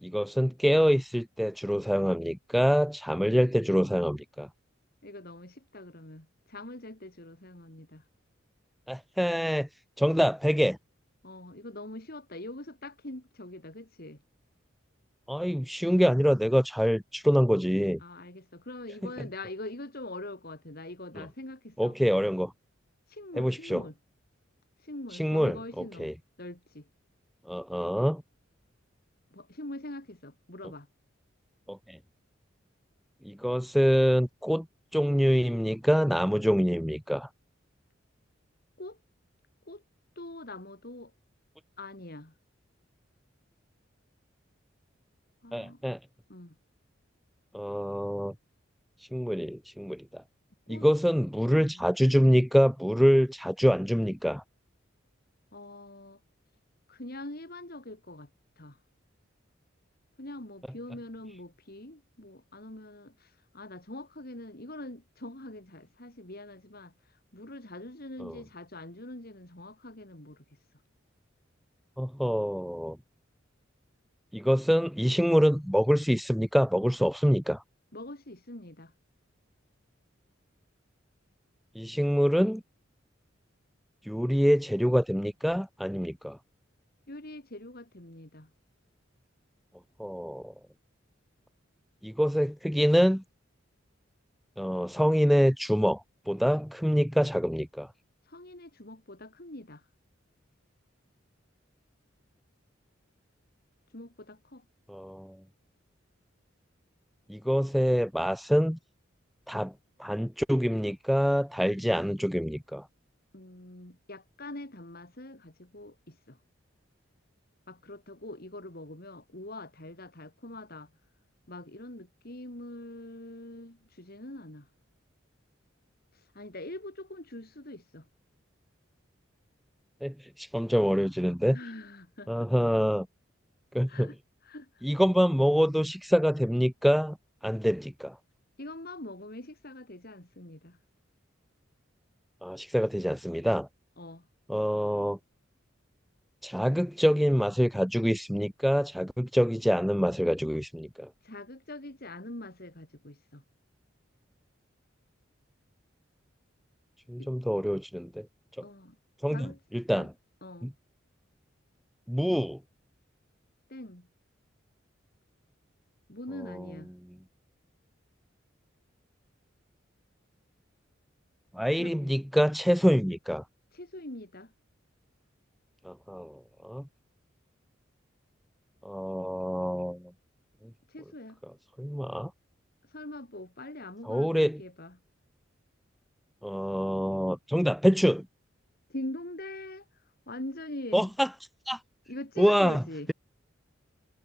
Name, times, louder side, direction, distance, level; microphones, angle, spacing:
voice 1, 0.0-4.5 8.9-9.7 10.0-10.8 15.3-18.0 21.2-21.3 21.8-22.5 23.4-23.8 25.2-25.6 26.0-26.1 27.5-28.2 31.7-32.0 33.2-34.7 34.9-37.3 45.5-46.0 47.5-48.3 49.1-50.2 50.7-54.4 68.2-68.3 72.0-73.0 74.3-77.6 81.8-82.6 84.1-86.4 90.0-90.5 92.0-93.2 94.6-97.9 104.9-105.4 107.3-108.8 109.5-109.7 110.0-112.9 130.0-131.6 132.3-133.1 133.7-134.1 134.8-137.2 137.4-138.2 142.4-143.7 144.5-145.2 146.4-151.1 157.1-158.3 159.2-160.1 160.6-160.7 162.1-162.6 171.5-173.4 175.8-176.8 178.8-180.0 181.8-182.3 184.1-184.6 186.4-188.3 190.9-191.3 191.7-191.8 192.4-192.8, equal, ahead, 0.3 m, -25 dB
voice 2, 5.0-8.1 11.2-14.2 18.0-22.0 23.1-24.0 24.8-26.9 29.3-30.9 38.8-39.0 39.6-39.8 40.2-41.1 41.8-42.3 45.4-45.8 46.3-46.6 50.7-50.9 51.5-51.9 55.5-56.2 56.9-58.3 58.6-58.8 60.2-66.9 67.3-70.4 77.9-78.9 87.1-88.5 98.3-99.8 103.9-104.7 113.3-116.4 117.7-120.9 121.5-124.7 126.1-128.1 131.5-132.5 133.9-134.2 134.4-134.8 138.6-140.8 144.0-144.3 151.2-153.4 157.2-157.3 158.6-159.0 159.3-159.6 159.9-160.1 160.4-160.7 163.7-164.1 166.1-166.9 171.8-171.9 173.7-174.5 180.9-181.4 182.9-185.0 188.9-189.9 190.3-191.1 192.1-193.1, left 1 dB, 50° left, 4.2 m, -43 dB
head